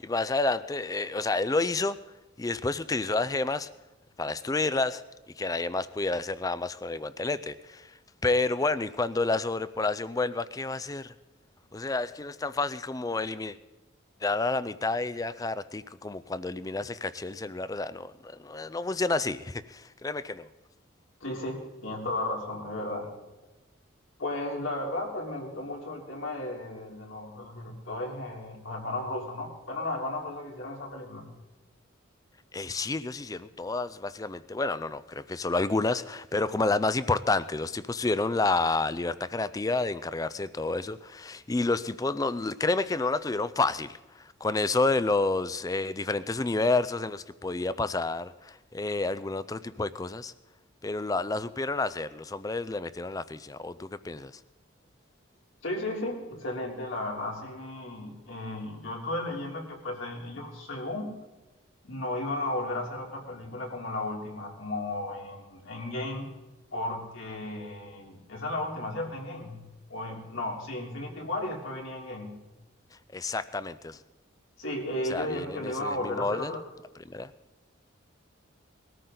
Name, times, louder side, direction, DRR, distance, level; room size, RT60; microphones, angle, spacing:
voice 1, 0.0-2.0 2.4-3.7 4.2-5.0 5.4-7.9 8.2-11.1 11.7-13.6 14.2-20.5 32.5-50.3 50.8-54.3 73.1-74.0 75.1-76.6 77.1-77.3, left 3 dB, 20° left, 16 dB, 0.4 m, -29 dB
voice 2, 21.2-23.1 24.2-31.3 55.6-61.1 61.8-66.3 66.7-69.6 69.9-72.3 74.6-76.6, left 1 dB, 80° left, -1 dB, 3.3 m, -34 dB
21.0 x 13.5 x 3.9 m, 1.1 s
head